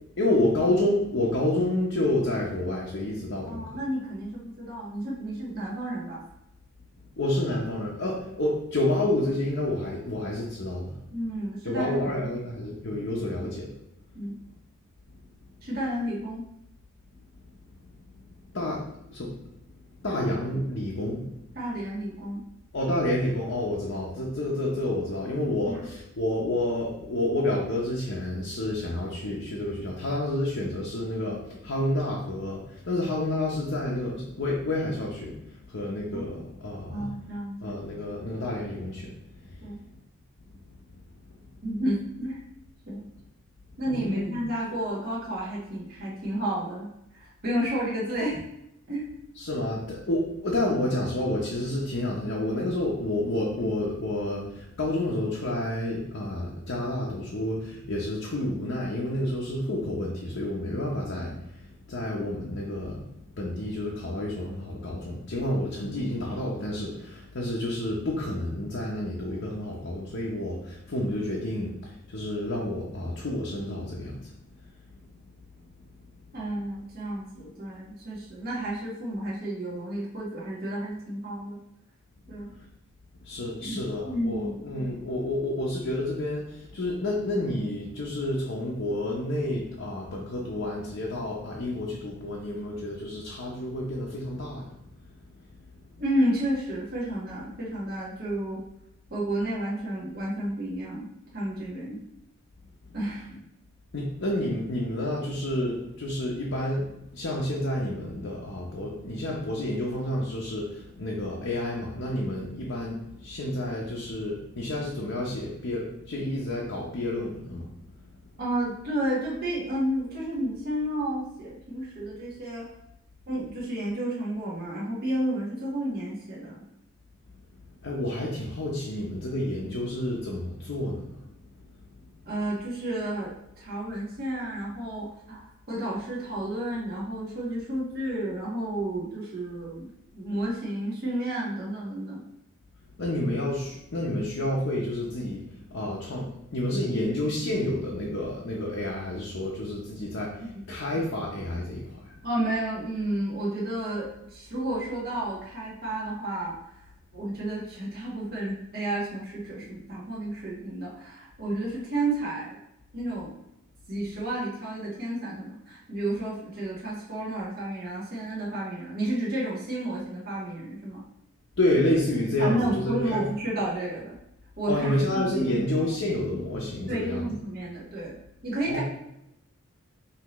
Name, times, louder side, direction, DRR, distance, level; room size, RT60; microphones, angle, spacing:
voice 1, 0.2-3.8 7.2-11.0 11.6-13.7 18.1-18.2 18.5-19.4 20.0-21.4 22.7-37.1 37.6-39.1 39.4-39.7 40.5-40.6 41.3-41.4 43.9-44.4 49.4-63.1 63.4-74.3 76.0-76.1 83.2-94.7 103.9-117.7 127.8-131.2 143.0-152.1 171.6-173.3 174.6-177.3 178.7-178.8, left 1 dB, 65° left, -3 dB, 0.7 m, -29 dB
voice 2, 3.4-6.2 11.1-12.4 14.1-14.4 15.6-16.4 21.5-22.4 25.6-25.9 36.1-36.2 36.9-38.0 39.6-39.8 41.6-42.4 42.9-43.1 43.8-48.4 48.9-49.1 53.6-53.7 76.3-81.6 82.3-82.5 83.6-84.6 96.0-98.6 99.1-102.0 102.9-103.4 118.4-122.7 123.3-126.6 132.2-142.3 146.9-147.0 150.5-150.6 152.2-156.8 157.1-162.6 162.9-163.3 163.9-171.0 172.4-174.2 174.6-175.9 176.9-178.2 178.4-178.8, right 1 dB, 50° right, -6 dB, 1.3 m, -31 dB
5.7 x 2.9 x 3.0 m, 0.82 s
head